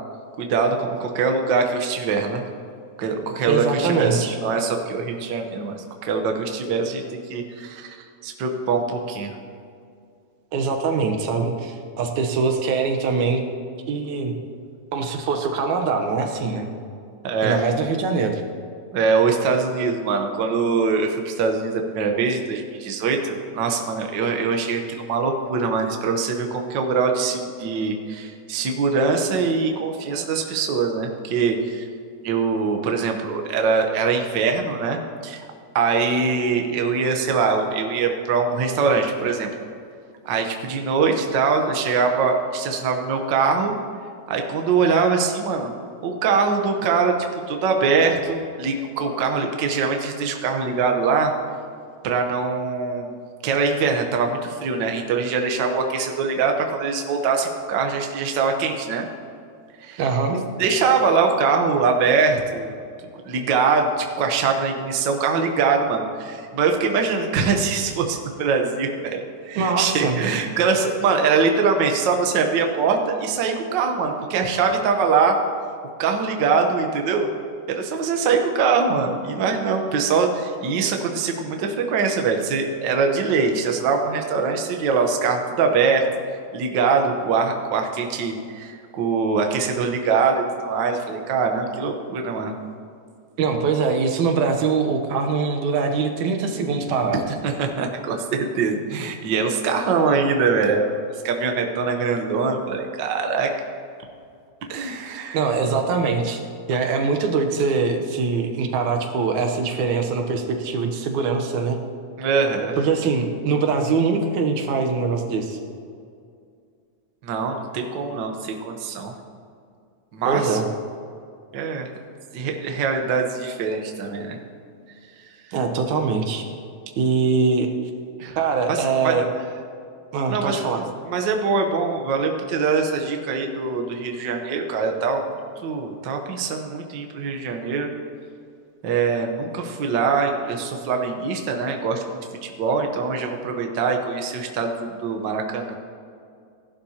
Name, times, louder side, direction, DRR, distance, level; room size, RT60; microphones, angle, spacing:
voice 1, 0.4-2.4 3.0-8.0 8.2-9.4 17.2-17.7 18.9-31.9 32.2-35.5 35.7-39.5 40.2-43.7 44.3-45.7 46.0-51.3 52.0-53.1 53.4-59.1 59.8-60.0 60.3-62.7 63.2-75.4 76.0-77.3 77.7-86.0 86.5-92.6 97.1-103.5 104.7-105.4 112.2-112.8 117.2-119.1 120.1-120.6 121.5-121.9 122.3-124.4 128.2-128.4 128.7-129.2 130.3-135.3 135.6-137.9 138.8-145.7, right 5 dB, 90° right, 3 dB, 0.9 m, -23 dB
voice 2, 3.5-4.4 10.5-13.4 13.9-14.3 14.9-16.7 17.4-18.4 60.0-60.4 69.6-70.2 93.4-97.2 105.1-106.4 106.7-111.8 112.8-115.6 120.2-120.7 125.5-126.4 127.0-127.7 128.4-129.3 130.1-130.8, right 5 dB, 75° right, 5 dB, 2.3 m, -22 dB
17.0 x 11.5 x 2.9 m, 2.3 s
omnidirectional pair, 3.6 m